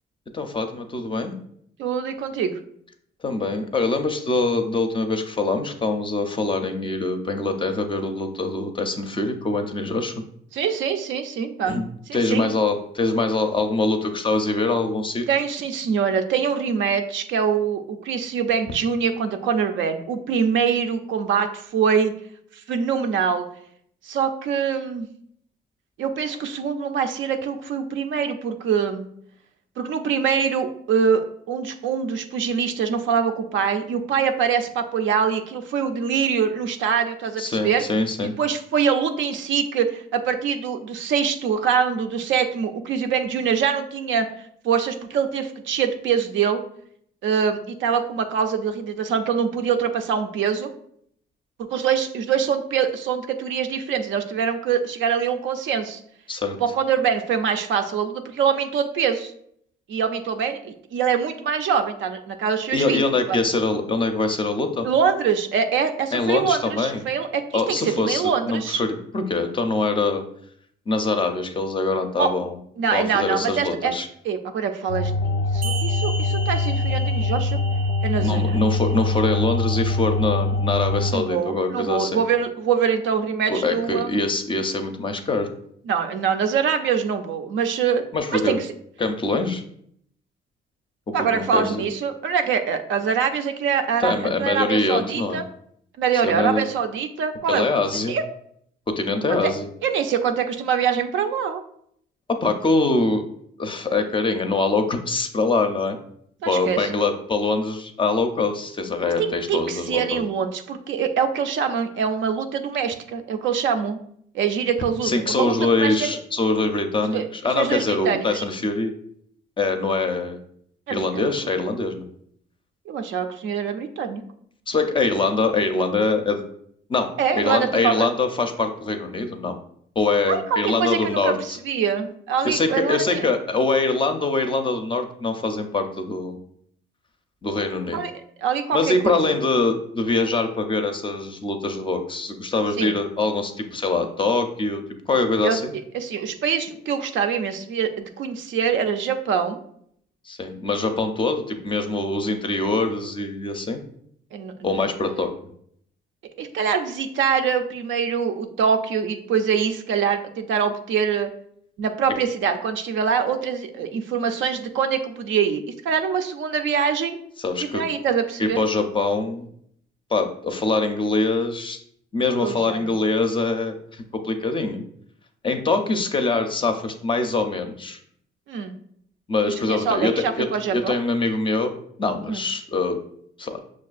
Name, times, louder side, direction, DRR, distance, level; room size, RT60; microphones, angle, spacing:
voice 1, 0.3-1.3 3.2-10.1 11.7-11.9 12.1-15.3 37.4-38.3 56.3-56.6 62.7-64.9 66.1-67.0 67.5-70.2 70.9-72.6 72.9-74.1 78.2-82.2 83.5-85.5 88.1-88.6 89.0-89.6 91.1-91.8 94.0-95.4 96.2-96.7 97.5-98.2 98.9-99.7 102.3-103.2 103.6-106.0 106.5-110.2 115.0-118.9 119.6-120.4 120.9-122.1 124.7-126.4 126.9-129.6 130.0-131.4 132.4-136.4 137.4-138.0 138.7-144.8 145.1-145.7 150.3-153.8 154.6-155.3 167.4-167.8 168.4-169.5 170.1-171.8 172.1-174.8 175.4-178.0 179.3-180.5 180.7-181.7 182.0-183.0 183.4-183.6, left 3 dB, 25° left, 6 dB, 0.5 m, -23 dB
voice 2, 1.8-2.5 10.5-11.8 12.1-12.5 15.3-22.1 22.5-23.5 24.0-25.1 26.0-29.1 29.8-37.8 38.2-44.3 44.6-46.6 47.2-50.7 51.6-56.0 56.6-59.3 59.9-63.0 63.3-63.4 64.8-68.8 72.2-72.3 72.8-74.0 74.2-77.6 78.0-78.6 81.1-84.1 85.9-88.0 88.3-88.7 91.1-95.4 96.0-97.7 98.1-98.3 99.4-99.5 99.8-101.6 106.4-106.9 109.2-114.0 114.3-116.1 117.0-117.3 117.5-118.4 120.9-121.3 122.9-124.2 127.2-128.1 130.3-133.3 137.9-138.1 138.4-139.4 142.8-143.0 145.4-145.6 145.9-149.6 154.3-155.2 156.4-161.3 161.8-167.2 167.6-168.6 172.4-172.9 178.5-178.8 179.5-180.9 182.3-182.4, right 7 dB, 70° right, 7 dB, 0.5 m, -24 dB
sound 1, 74.9-81.1, left 2 dB, 85° left, 0.4 m, -23 dB
sound 2, 75.6-80.6, right 3 dB, 90° right, 0.8 m, -37 dB
6.0 x 2.3 x 2.4 m, 0.67 s
cardioid pair, 90°, 20 cm